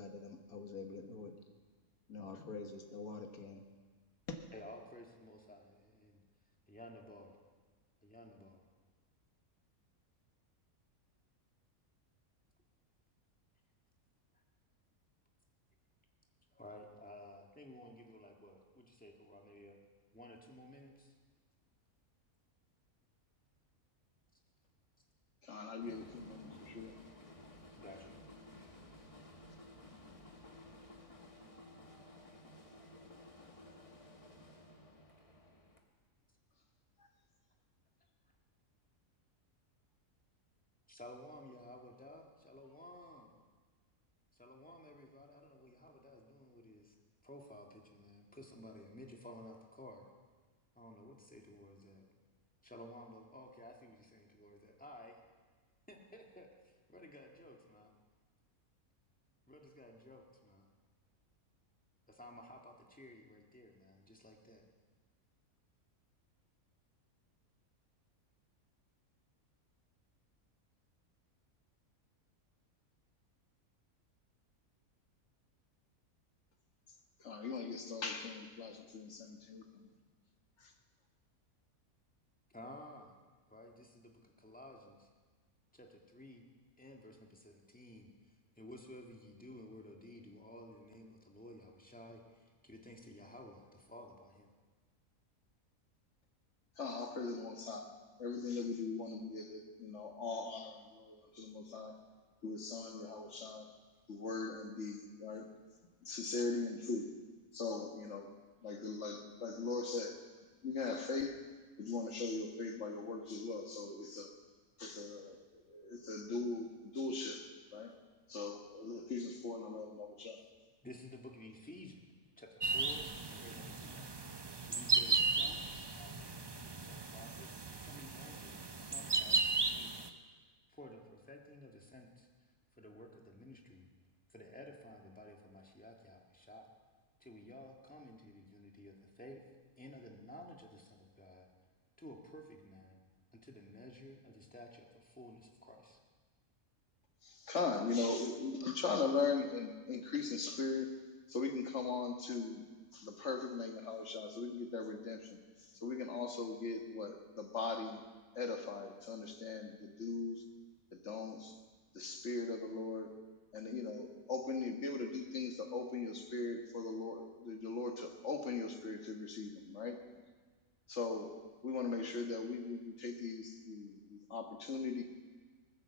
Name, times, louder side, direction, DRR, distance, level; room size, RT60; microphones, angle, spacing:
voice 1, 0.0-1.3 2.1-3.6 4.3-4.4, left 4 dB, 80° left, 5 dB, 1.9 m, -46 dB
voice 2, 4.5-6.2 6.7-7.4 8.0-8.6 16.5-19.8 20.1-21.1 27.8-28.1 40.9-43.3 44.3-46.9 47.2-50.1 50.8-52.1 52.6-55.2 55.9-57.9 59.5-60.7 62.1-64.6 82.5-83.2 83.5-85.1 85.7-86.5 86.8-94.5 120.4-120.5 120.8-122.1 122.4-124.2 124.4-130.1 130.7-132.3 132.7-133.9 134.3-136.7 137.2-139.4 139.8-141.5 142.0-143.0 143.3-146.0, left 1 dB, 5° left, 1 dB, 1.8 m, -54 dB
voice 3, 25.4-26.9 77.2-79.9 80.6-80.7 96.8-97.9 98.2-102.0 102.4-103.7 104.1-105.5 106.0-107.1 107.5-108.3 108.6-110.2 110.6-111.4 111.8-114.4 114.8-117.9 118.3-120.4 147.2-151.0 151.3-152.7 152.9-158.0 158.4-160.4 160.9-161.6 161.9-163.1 163.5-170.0 170.9-171.4 171.6-175.0, left 4 dB, 55° left, 4 dB, 1.7 m, -40 dB
sound 1, 25.8-35.8, left 1 dB, 25° left, 1.3 m, -56 dB
sound 2, 122.6-130.1, right 3 dB, 40° right, 0.3 m, -35 dB
19.5 x 10.0 x 7.2 m, 1.4 s
omnidirectional pair, 1.5 m